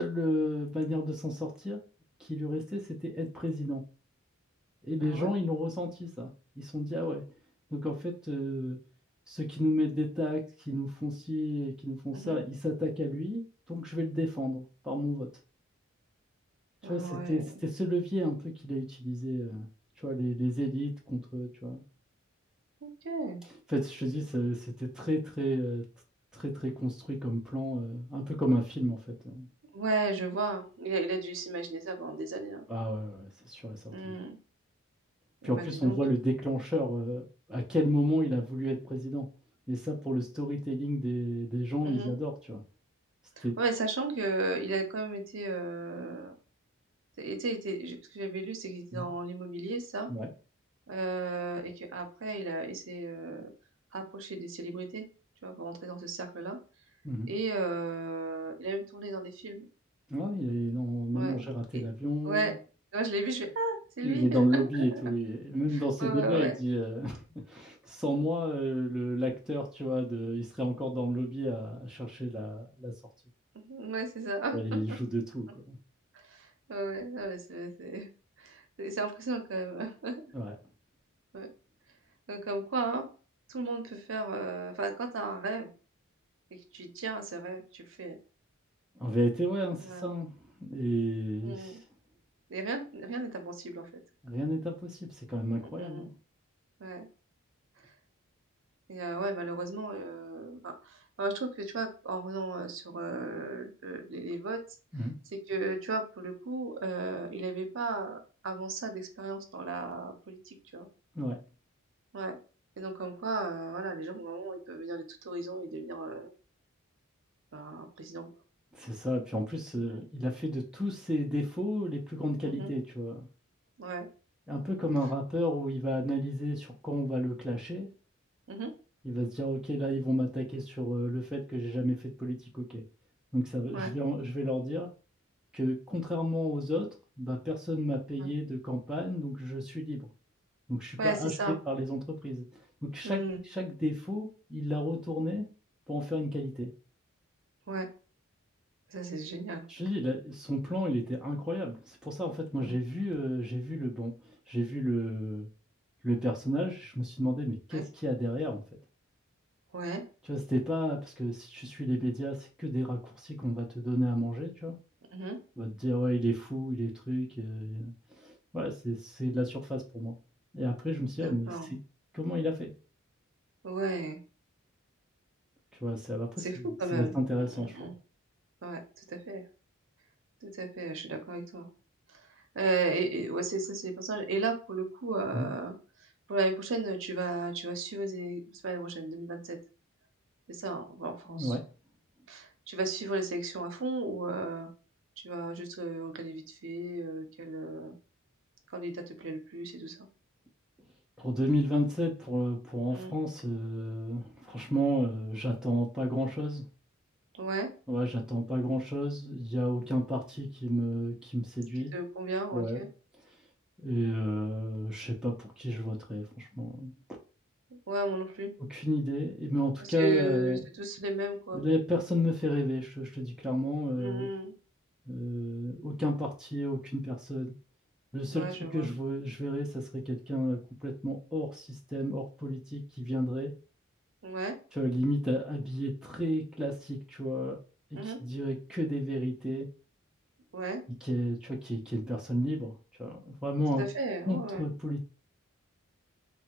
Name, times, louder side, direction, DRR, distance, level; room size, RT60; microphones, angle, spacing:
voice 1, 0.0-1.8 2.2-3.8 4.8-7.2 7.7-8.8 9.3-15.3 16.8-19.7 20.0-21.8 23.7-25.8 26.3-29.5 32.7-34.1 35.4-39.3 39.7-42.6 43.4-43.5 48.9-49.1 50.1-50.3 57.0-57.3 60.1-62.5 64.0-72.9 74.5-75.8 80.3-80.6 89.0-90.3 90.6-91.8 94.2-96.1 104.9-105.2 111.1-111.4 118.7-123.3 124.5-127.9 129.0-132.8 133.3-134.9 135.5-140.1 140.7-142.4 142.8-143.2 143.5-145.5 145.9-146.7 149.7-154.2 154.5-155.5 156.0-158.6 160.3-164.8 165.6-170.1 170.5-171.8 172.1-172.7 175.8-176.5 176.9-177.8 185.3-185.5 191.3-191.6 201.2-206.7 207.9-211.9 212.5-212.8 213.8-217.2 218.7-220.6 221.5-224.3 225.1-227.5 228.1-233.5 234.7-237.6 237.9-239.7 241.0-242.7 243.0-243.9 244.3-245.0, equal, 5° right, -1 dB, 0.4 m, -32 dB
voice 2, 5.0-5.3 12.1-12.4 16.8-17.5 22.8-23.4 29.7-32.7 33.9-34.4 35.4-36.0 41.8-42.1 43.4-46.4 47.2-50.1 50.9-53.5 53.9-55.1 55.4-56.6 57.3-59.7 61.1-61.4 61.7-61.8 62.2-62.5 62.9-65.1 66.0-66.6 68.1-68.3 73.5-75.0 76.2-78.1 78.4-80.2 81.3-81.5 82.3-83.1 83.5-85.7 86.7-88.2 89.8-90.1 91.4-91.8 92.5-94.0 95.6-96.1 96.8-97.1 98.9-104.6 105.3-110.9 112.1-112.4 112.8-116.3 117.5-118.3 119.9-120.0 122.4-122.7 123.8-124.1 128.5-128.7 133.7-133.9 138.2-138.3 141.0-141.6 143.0-143.4 147.7-147.9 148.9-149.7 152.6-152.8 157.7-157.8 159.7-160.0 165.1-165.4 171.2-171.7 173.6-174.2 176.4-177.2 177.5-178.0 178.6-179.4 180.4-181.7 182.1-182.2 182.5-185.8 186.3-189.6 190.5-191.6 192.3-194.7 195.2-197.9 198.7-200.1 202.9-203.1 207.4-207.7 211.9-212.9 217.9-218.5 220.0-221.6 224.0-224.5 228.3-228.9 234.2-234.6 237.9-238.2 240.5-240.8 243.7-244.7, right 3 dB, 60° right, 6 dB, 0.6 m, -35 dB
3.2 x 2.2 x 2.8 m, 0.35 s
head